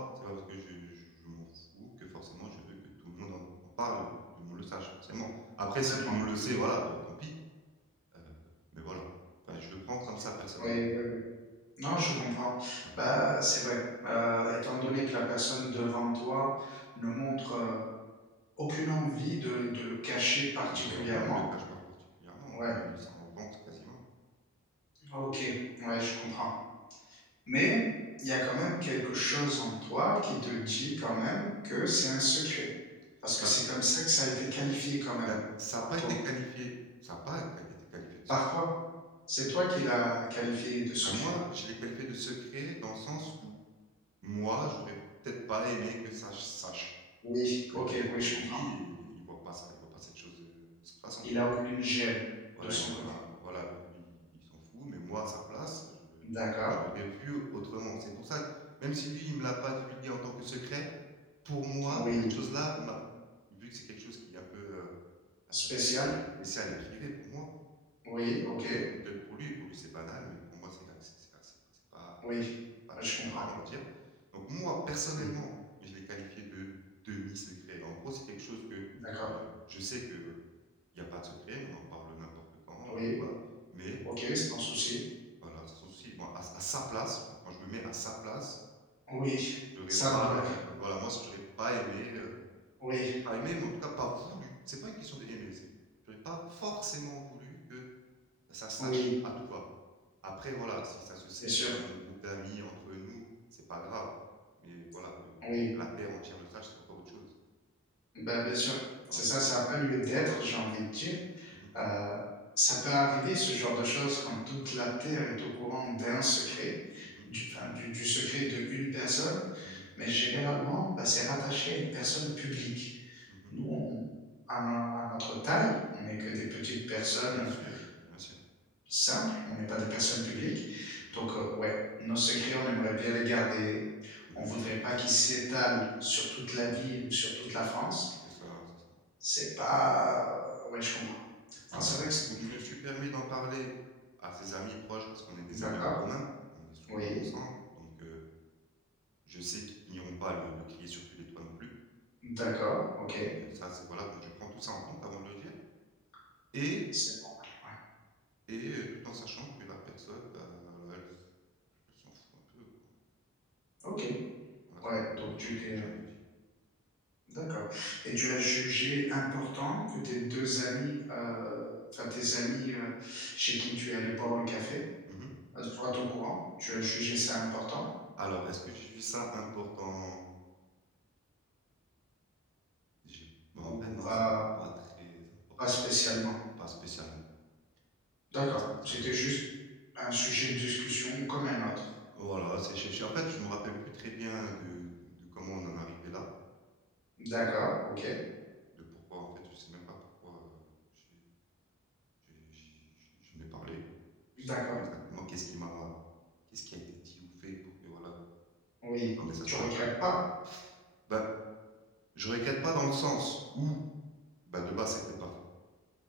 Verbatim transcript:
C'est pas parce que je je je m'en fous que forcément je veux que tout le monde en en parle ou que tout le monde le sache forcément. Après si tout le monde le sait, voilà, heu, tant pis, heu, mais voilà. Enfin, je le prends comme ça personnellement. Oui, oui, oui. Non, je comprends. Bah, c'est vrai, heu, étant donné que la personne devant toi ne montre, heu, aucune envie de de le cacher Non, non, elle le particulièrement. cache pas particulièrement, Ouais. même il s'en vante quasiment. OK, ouais, je comprends. Mais il y a quand même quelque chose en toi qui te dit quand même que c'est un secret. Parce que Bah c'est comme ça que ça a été qualifié quand bah, même ça a par pas été toi. qualifié ça a pas qua été qualifié de Par secret. quoi? C'est toi qui l'as qualifié de Bah, secret. moi, je l'ai qualifié de secret dans le sens où moi, j'aurais peut-être pas aimé que ça ch sache. Oui, Mais OK, peut-être oui, que je lui, comprends. il il voit pas ça, il voit pas cette chose, heu, de cette façon. Il a aucune gêne de Voilà, il son côté. voit voilà, lui, il s'en fout, mais moi, à sa place, je je D'accord. l'aurais vu autrement. C'est pour ça que même si lui, il me l'a pas divulgué en tant que secret, pour moi, cette Oui. chose-là m'a vu que c'est quelque chose qui est un peu, heu heu, Spécial? spécial et privé pour moi. Oui, OK. Peut-être pour lui, pour lui c'est banal, mais pour moi c'est c'est c'est c'est c'est pas Oui, pas ouais, je normal, comprends. on va dire. Donc moi, Mmh. personnellement, je l'ai qualifié de demi-secret. En gros, c'est quelque chose que, D'accord. heu, je sais qu'il y a pas de secret, on en parle n'importe quand, heu, Oui, voilà, mais OK, sans souci. voilà, c'est son souci. Moi, à à sa place, quand je me mets à sa place, Oui, j'aurais ça pas, pourrait heu, voilà, moi, j'aurais pas aimé, heu, Oui. pas aimé, mais en tout cas pas voulu. C'est pas une question d'aimer, c'est j'aurais pas forcément voulu que ça sache Oui. à tout va. Après voilà, si ça se C'est sait sûr. dans notre groupe d'amis, entre nous, c'est pas grave, mais voilà, que Oui. la terre entière le sache, c'est encore autre chose. Bah, bien sûr, c'est Voilà. ça, ça a pas lieu d'être, j'ai envie de dire. Mmh mh. Heu, ça peut arriver ce genre de choses quand toute la terre est au courant d'un secret, Mmh mh. du enfin, du du secret d'une personne, Mmh mh. mais généralement, bah, c'est rattaché à une personne publique. Mmh mh. Nous, on à à notre taille, on n'est que des petites Bien personnes sûr, bien sûr. simples, on n'est pas des personnes publiques. Mmh mh. Donc, heu, ouais, nos secrets, on aimerait bien les garder. On Mmh mh. voudrait pas qu'ils s'étalent sur toute la ville ou sur toute la France. C'est ça, c'est ça. C'est pas ouais, je comprends. Non, c'est vrai que c Donc je me suis permis d'en parler à ses amis proches parce qu'on est des amis en D'accord. commun, on est souvent Oui. ensemble, donc heu, je sais qu'ils n'iront pas le le crier sur tous les toits non plus. D'accord, OK. Et ça, c'est voilà, donc je prends tout ça en compte avant de le dire et C'est normal, ouais. et heu, tout en sachant que la personne, bah, voilà, elle s elle s'en fout un peu, quoi. OK. Voilà, c'est Ouais, un peu donc tu ce que t'es, j'ai heu envie de dire. D'accord et tu as jugé important que tes deux amis, heu, enfin tes amis, heu, chez qui tu es allé boire le café, Mmh mh. heu, soient au courant? Tu as jugé ça important? Alors, est-ce que j'ai vu ça important? J'ai bah, en vrai, Ou non, c'était pas pas très pas important, spécialement? pas spécialement. Pas D'accord, c'était spécialement. juste un sujet de discussion comme un autre? Voilà, c'est ché ché en fait, je me rappelle plus très bien de de comment on en est arrivé là. D'accord, OK. De pourquoi, en fait, je sais même pas pourquoi, heu, j'ai j'ai j'ai j j'en ai parlé. Je sais plus D'accord. exactement qu'est-ce qui m'a qu'est-ce qui a été dit ou fait pour que, voilà, la Oui, tu conversation regrettes pas? Bah, je regrette pas dans le sens où, bah, de base, c'était pas faux.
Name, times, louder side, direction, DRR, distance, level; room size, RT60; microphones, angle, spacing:
voice 1, 0.0-2.7 3.0-3.4 3.8-4.1 4.3-5.3 5.6-7.3 8.1-8.3 8.7-9.0 9.5-10.8 20.7-21.6 22.2-24.0 33.4-33.5 35.2-36.7 37.0-37.6 37.9-38.2 41.0-43.6 44.2-44.9 45.2-46.9 48.2-51.3 52.6-56.2 56.8-58.4 58.8-60.8 61.4-63.1 63.5-64.9 66.4-67.5 69.0-71.5 71.9-72.1 73.2-73.8 74.5-75.5 75.8-76.7 77.0-78.8 79.2-79.4 79.7-80.3 80.9-82.3 82.7-83.3 83.7-84.0 85.4-88.6 89.7-92.3 93.2-95.6 96.1-97.8 98.5-99.6 100.2-103.2 103.7-104.1 104.6-105.4 105.7-107.3 109.1-109.2 111.6-111.7 117.0-117.3 119.6-119.8 123.3-123.5 127.3-128.4 131.1-131.2 134.4-134.5 136.6-136.7 138.2-138.6 141.7-141.9 142.4-143.7 144.2-146.2 146.5-148.2 149.3-151.7 153.4-155.5 156.5-156.8 158.5-161.0 162.1-162.2 162.5-162.7 164.7-166.0 175.1-175.3 178.2-180.2 183.0-183.2 183.5-184.2 184.6-185.2 186.6-187.2 188.5-188.6 188.9-189.1 192.2-196.2 198.7-198.8 199.1-199.8 200.2-200.7 201.1-201.2 202.3-202.9 203.2-203.8 204.4-205.9 206.5-207.5 207.8-208.1 209.2-209.8 210.5-210.8 211.1-211.2 212.2-213.8 214.5-215.4, right 2 dB, 75° right, 1 dB, 0.4 m, -40 dB
voice 2, 10.6-11.2 11.8-17.8 18.6-21.4 22.5-22.7 25.0-26.5 27.1-27.2 27.5-27.8 28.2-32.7 33.2-35.3 36.0-36.1 38.3-38.7 39.3-41.3 47.2-48.6 51.2-52.2 52.6-52.9 56.2-56.8 61.9-62.3 65.5-66.1 68.0-68.8 72.2-72.5 72.9-73.4 75.2-75.3 79.0-79.3 82.8-83.1 84.0-85.0 89.1-89.6 89.9-90.3 92.8-93.2 98.8-99.1 101.4-101.8 105.4-105.7 108.1-108.8 109.1-112.2 112.6-124.0 124.5-127.8 128.9-138.1 139.2-141.2 141.7-142.1 145.5-146.0 146.9-147.2 152.2-153.3 156.9-157.0 157.4-157.7 163.8-164.1 164.8-165.9 167.3-174.8 175.5-177.8 183.6-184.5 185.6-186.3 188.3-189.4 189.9-191.9 197.2-198.1 204.4-204.8 208.8-209.1 209.5-210.1, equal, 70° left, -8 dB, 1.0 m, -33 dB
2.4 x 2.3 x 2.4 m, 1.3 s
head